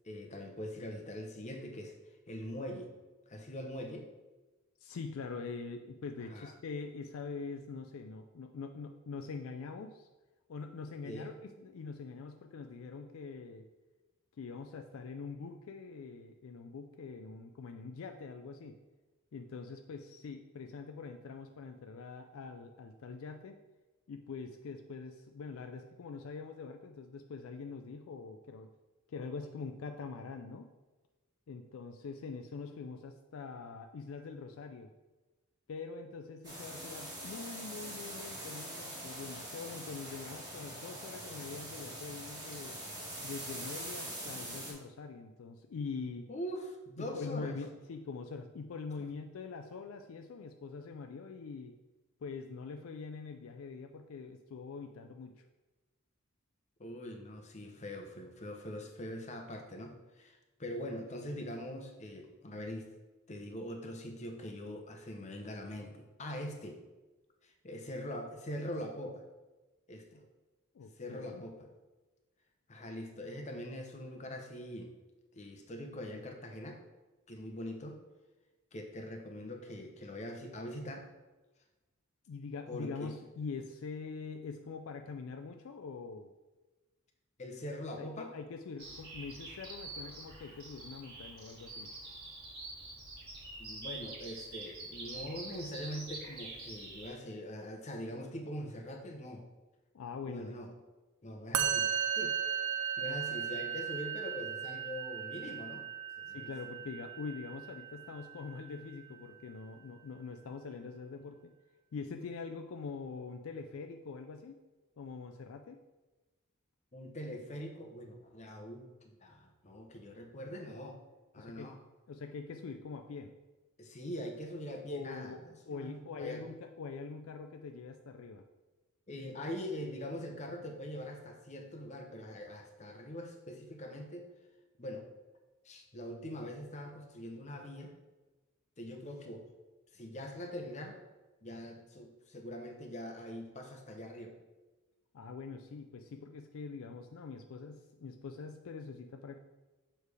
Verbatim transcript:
Eh, también puedes ir a visitar el siguiente, que es el muelle. ¿Has ido al muelle? Sí, claro, eh, pues de hecho es Ajá. que esa vez, no sé, no, no, no, no- nos engañamos, o no- nos engañaron Sí. y, y nos engañamos porque nos dijeron que, que íbamos a estar en un buque, eh, en un buque, en un- como en un yate, algo así. Y entonces, pues sí, precisamente por ahí entramos para entrar a- al, al tal yate, y pues que después, bueno, la verdad es que como no sabíamos de barco, entonces después alguien nos dijo que era, que era algo así como un catamarán, ¿no? Entonces en eso nos fuimos hasta Islas del Rosario. Pero entonces esa era muy, muy, muy, muy económica, muy buena. Pero entonces llegamos como dos horas y media de viaje desde, desde Mérida hasta Islas del Rosario. Entonces, y, Uf, y por dos el horas. movimiento, sí, como dos horas. Y por el movimiento de las olas y eso, mi esposa se mareó y pues no le fue bien en el viaje de ida porque estuvo vomitando mucho. Uy, no, sí, feo, feo, feo, feo, feo esa parte, ¿no? Pero bueno, entonces digamos, eh, a ver, te digo otro sitio que yo hace me venga a la mente. Ah, este, eh, Cerro, La- Cerro La Popa. Este, Ok. Cerro La Popa. Ajá, listo. Ese también es un lugar así eh, histórico allá en Cartagena, que es muy bonito, que te recomiendo que, que lo vayas a visitar, Y diga, porque digamos, ¿y ese es como para caminar mucho o...? el Cerro O La sea, hay que, hay que Popa. subir, como- me dice cerro, me suena como que hay que subir una montaña o algo así. Bueno, este, no necesariamente como que iba a ser, ah, o sea, digamos tipo Monserrate, no. Ah, bueno, Bueno, no, no, no es así. No es así, sí hay que subir, pero pues es algo mínimo, ¿no? O sea, no sí, claro, es... porque diga, uy, digamos, ahorita estamos como mal de físico porque no, no, no, no estamos saliendo a hacer deporte. ¿Y ese tiene algo como un teleférico o algo así? ¿Como Monserrate? Un teleférico, bueno, la, u- la- no, que yo recuerde, no, O no, no, sea que, o no. sea que hay que subir como a pie. Sí, hay que subir a pie, nada, O, eso o, el- no, o hay algún, vaya. ca- o hay algún carro que te lleve hasta arriba. Eh, ahí, eh, digamos, el carro te puede llevar hasta cierto lugar, pero a- hasta arriba específicamente, bueno, la última vez estaban construyendo una vía. Entonces yo creo que si ya es la terminal, ya su- seguramente ya ahí paso hasta allá arriba. Ah, bueno, sí, pues sí, porque es que, digamos, no, mi esposa es, mi esposa es perezosita para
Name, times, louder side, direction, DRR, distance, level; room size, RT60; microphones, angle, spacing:
voice 1, 0.0-2.9 3.3-4.1 6.3-6.5 11.0-11.3 46.3-47.6 56.8-62.9 63.3-66.8 67.4-69.2 69.9-70.3 71.0-71.7 72.7-74.9 75.3-76.8 77.3-78.0 78.7-81.1 82.7-83.1 87.4-88.3 93.6-99.4 100.3-100.7 101.2-101.9 102.2-102.4 103.0-105.9 106.2-106.6 113.1-113.2 116.9-118.9 119.2-121.0 121.3-121.8 123.8-126.4 129.1-134.3 134.8-135.1 135.6-137.9 138.8-139.5 139.9-141.0 141.4-144.4, equal, 30° left, 3 dB, 0.7 m, -43 dB
voice 2, 4.8-10.1 10.5-13.6 14.4-18.8 19.3-23.6 24.1-28.7 29.1-30.7 31.5-34.9 35.7-42.8 43.2-46.3 47.0-51.7 52.2-55.3 70.7-71.4 82.3-86.3 88.0-91.9 99.9-100.5 106.3-111.5 111.9-114.6 115.0-115.8 121.4-121.8 122.1-123.3 124.9-125.4 125.7-128.4 145.1-149.4, left 4 dB, 65° left, 5 dB, 0.4 m, -44 dB
sound 1, 36.4-44.7, right 1 dB, 20° right, 1.7 m, -43 dB
Bird vocalization bird call bird song, 88.8-97.1, right 2 dB, 45° right, 1.9 m, -46 dB
Musical instrument, 101.5-108.8, right 9 dB, 80° right, 0.5 m, -36 dB
6.6 x 3.3 x 4.8 m, 1.2 s
head